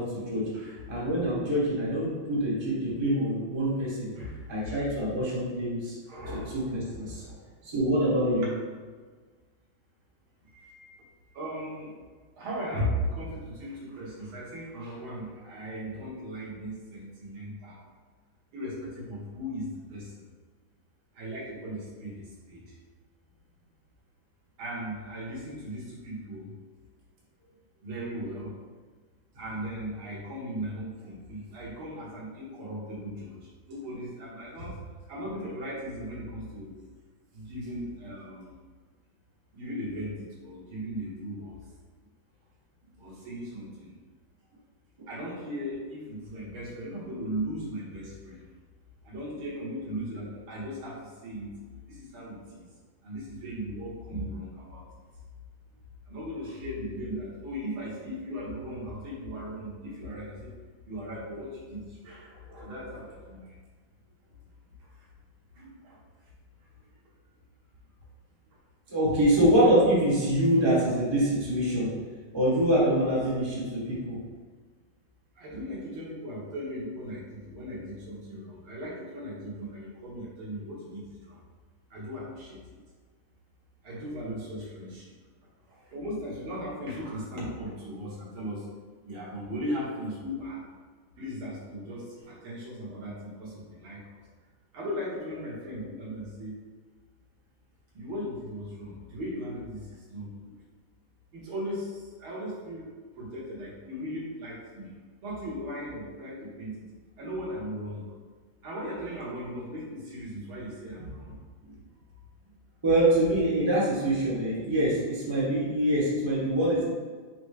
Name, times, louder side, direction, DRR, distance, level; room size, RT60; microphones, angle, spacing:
voice 1, 0.0-4.1 4.5-5.9 6.5-7.2 7.6-8.4 68.9-71.9 72.3-74.2 112.8-116.8, right 1 dB, 15° right, -7 dB, 1.0 m, -25 dB
voice 2, 0.5-0.9 4.2-4.7 6.1-7.6 10.5-12.0 12.4-17.8 18.5-20.2 21.1-22.8 24.6-26.5 27.8-28.5 29.4-34.8 35.1-36.7 37.3-38.6 39.5-41.6 43.0-44.0 45.1-48.4 49.0-51.5 51.9-52.7 53.0-54.8 56.1-60.5 60.9-63.6 64.3-64.4 64.9-65.1 65.6-66.0 75.4-81.4 81.9-82.8 83.8-85.1 85.7-88.7 89.0-90.6 91.2-94.2 94.7-96.6 97.9-100.5 101.3-102.9 103.1-104.9 105.2-106.9 107.2-108.1 108.6-111.3, equal, 80° right, -6 dB, 2.1 m, -37 dB
5.0 x 2.2 x 4.8 m, 1.5 s
omnidirectional pair, 2.3 m